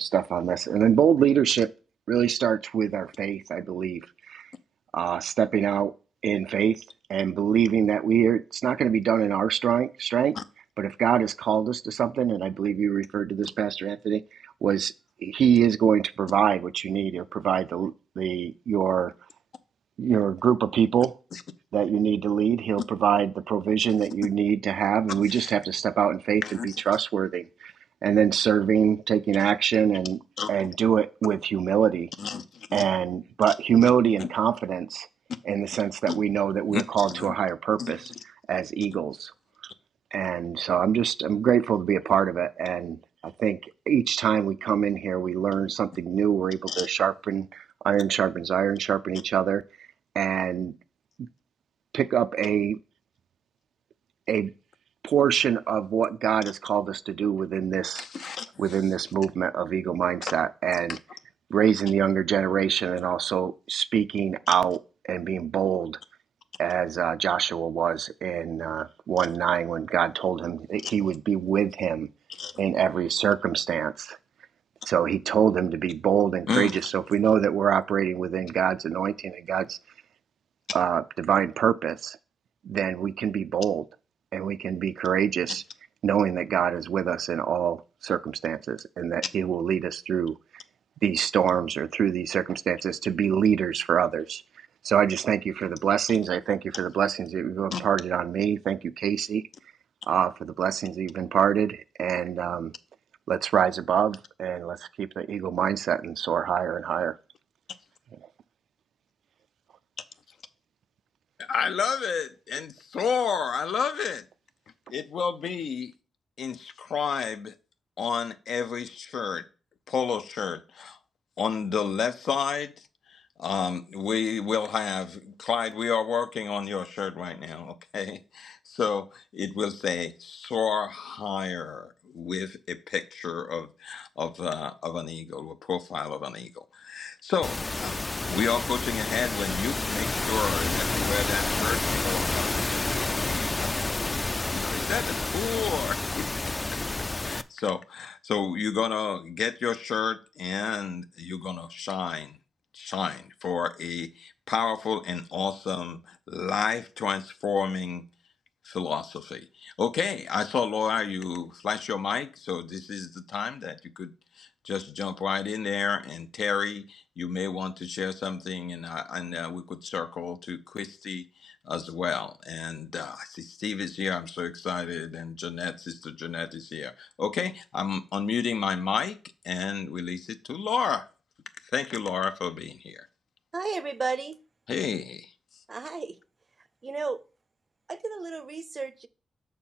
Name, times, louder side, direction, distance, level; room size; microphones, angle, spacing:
voice 1, 0.0-1.7 2.1-4.5 4.9-5.9 6.2-6.8 7.1-10.4 10.8-14.9 15.2-19.1 20.0-21.2 21.7-27.7 28.0-30.2 30.5-32.1 32.7-35.1 35.4-38.1 38.5-39.3 39.6-39.7 40.1-43.0 43.2-49.6 50.2-50.7 51.9-52.8 54.3-54.5 55.0-58.3 58.6-61.0 61.5-64.8 65.1-66.0 66.6-72.1 72.6-74.2 74.9-79.8 80.7-82.2 82.6-83.8 84.3-85.6 86.0-90.3 91.0-94.4 94.8-99.4 100.1-102.7 103.3-107.2, right 8 dB, 85° right, 0.3 m, -25 dB
voice 2, 26.4-26.8 30.4-30.7 32.2-32.8 33.8-33.9 34.2-34.3 36.1-36.2 36.7-37.3 37.8-37.9 46.7-46.9 58.0-58.5 60.9-61.0 64.5-64.6 70.8-70.9 72.3-72.5 76.5-76.7 96.1-96.2 97.7-97.8 111.4-114.3 114.9-115.9 116.4-117.5 118.0-119.5 119.9-121.0 121.4-122.7 123.1-146.8 147.2-152.4 152.7-158.1 158.6-179.2 179.4-181.1 181.7-183.1 184.7-185.3, left 6 dB, 75° left, 0.6 m, -31 dB
sound 1, 137.4-147.4, left 2 dB, 25° left, 0.3 m, -29 dB
voice 3, 183.5-184.4 185.7-186.2 186.8-187.2 187.9-189.1, right 4 dB, 35° right, 0.5 m, -33 dB
6.3 x 4.5 x 5.5 m
wide cardioid pair, 115°, 0 cm